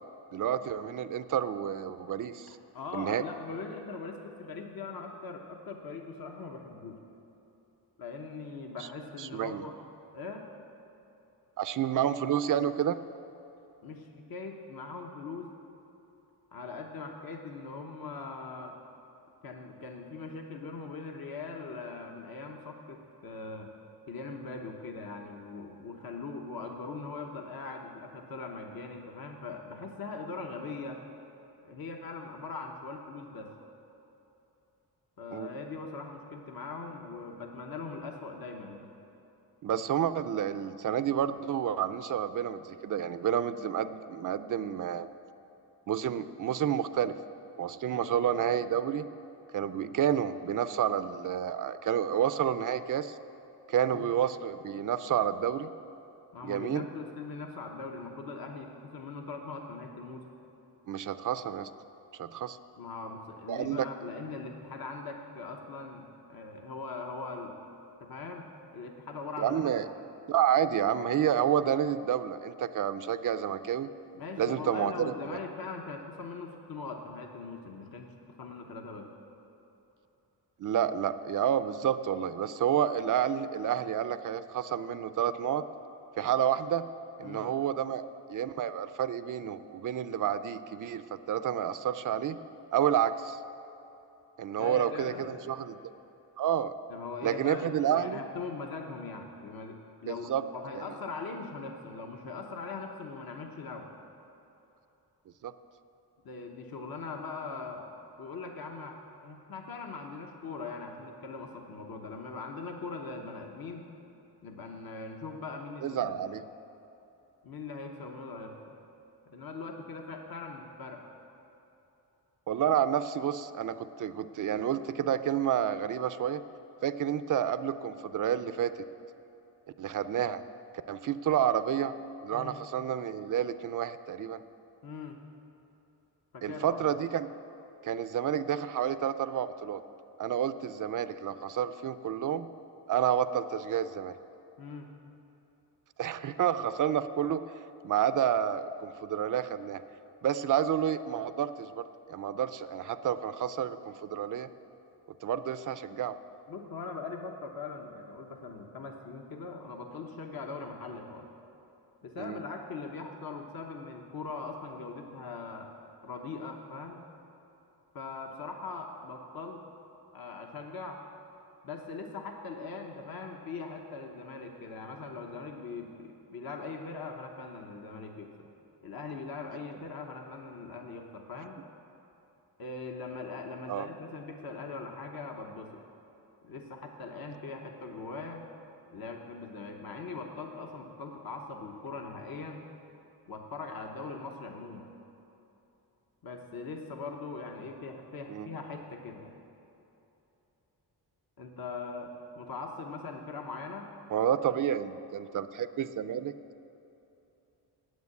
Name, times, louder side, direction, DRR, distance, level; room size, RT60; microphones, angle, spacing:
voice 1, 0.3-2.5 2.9-3.2 9.2-9.6 11.6-13.0 35.3-35.5 39.6-45.1 45.9-47.1 47.6-49.1 49.5-53.1 53.7-55.7 56.4-56.9 60.9-61.7 62.2-62.6 63.5-63.9 69.4-69.9 70.3-73.9 74.4-75.4 80.6-85.6 86.2-86.8 87.2-92.4 92.7-93.4 94.4-95.8 96.4-96.7 97.2-98.2 100.1-100.4 100.8-100.9 105.4-105.5 115.8-116.4 122.5-126.4 126.8-128.7 129.8-130.4 130.9-131.9 132.2-134.4 136.4-137.3 137.8-139.8 140.2-142.5 142.9-144.1 146.0-147.4 147.8-149.8 150.2-151.8 152.1-154.5 155.2-156.2 162.2-162.4 183.7-183.9 198.3-198.5 204.1-206.3, right 9 dB, 50° right, 13 dB, 0.5 m, -29 dB
voice 2, 2.5-7.0 8.0-9.7 10.1-10.5 13.8-15.5 16.5-18.7 19.4-23.7 24.1-31.0 31.6-33.5 35.2-38.9 47.8-48.1 53.8-54.1 56.3-60.2 62.8-67.6 68.0-69.7 74.1-78.1 78.4-79.1 87.2-87.5 94.6-95.2 96.9-103.9 106.2-113.9 114.4-116.2 117.4-118.8 119.3-121.1 132.3-132.6 134.8-135.2 136.3-136.8 144.6-144.9 156.5-161.3 162.0-165.7 166.0-167.1 167.9-169.6 170.1-171.0 171.6-178.5 178.8-181.6 182.6-185.7 186.4-188.4 188.9-192.6 193.3-194.9 196.2-199.4 201.4-203.9, left 4 dB, 60° left, 3 dB, 1.0 m, -41 dB
9.5 x 8.6 x 8.3 m, 2.9 s
wide cardioid pair, 120°, 42 cm